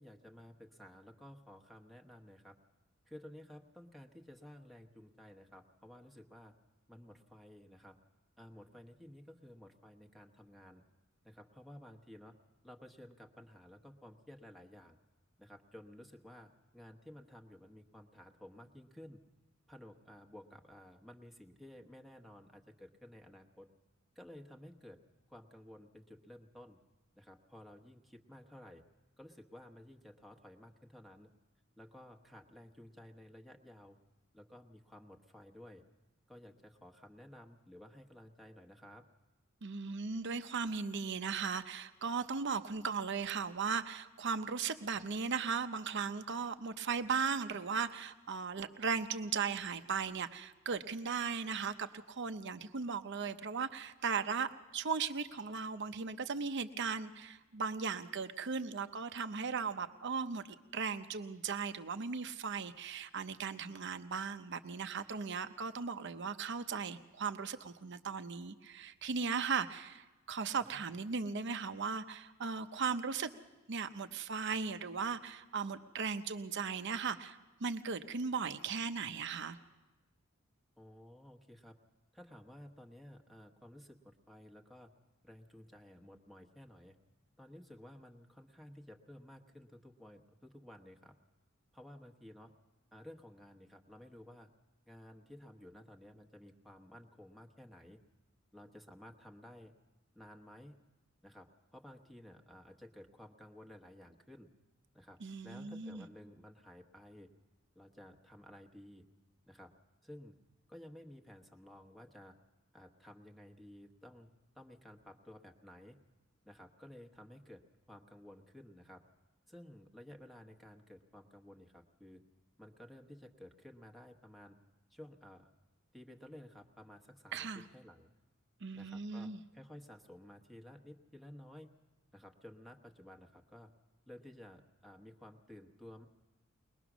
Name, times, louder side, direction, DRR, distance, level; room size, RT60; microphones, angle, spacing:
voice 1, 0.0-2.6 3.1-6.5 6.9-8.0 8.4-10.8 11.2-12.4 12.6-15.0 15.4-19.2 19.7-23.7 24.1-25.0 25.3-26.8 27.2-28.8 29.2-31.3 31.8-34.0 34.3-35.8 36.3-39.0 70.6-70.9 80.8-81.8 82.1-84.9 85.2-87.0 87.4-91.2 91.7-92.5 92.9-94.5 94.8-98.0 98.5-99.7 100.1-100.8 101.2-104.5 104.9-107.3 107.7-109.0 109.5-109.7 110.0-110.4 110.7-112.3 112.7-114.3 114.5-116.0 116.4-119.0 119.5-122.2 122.6-124.6 124.9-125.5 125.9-128.1 128.7-131.7 132.1-133.7 134.1-136.1, left 1 dB, ahead, 3 dB, 1.1 m, -55 dB
voice 2, 39.6-73.3 73.7-79.6 105.2-106.0 127.3-127.6 128.6-129.4, right 5 dB, 60° right, 10 dB, 0.7 m, -37 dB
22.0 x 20.5 x 6.1 m, 1.1 s
head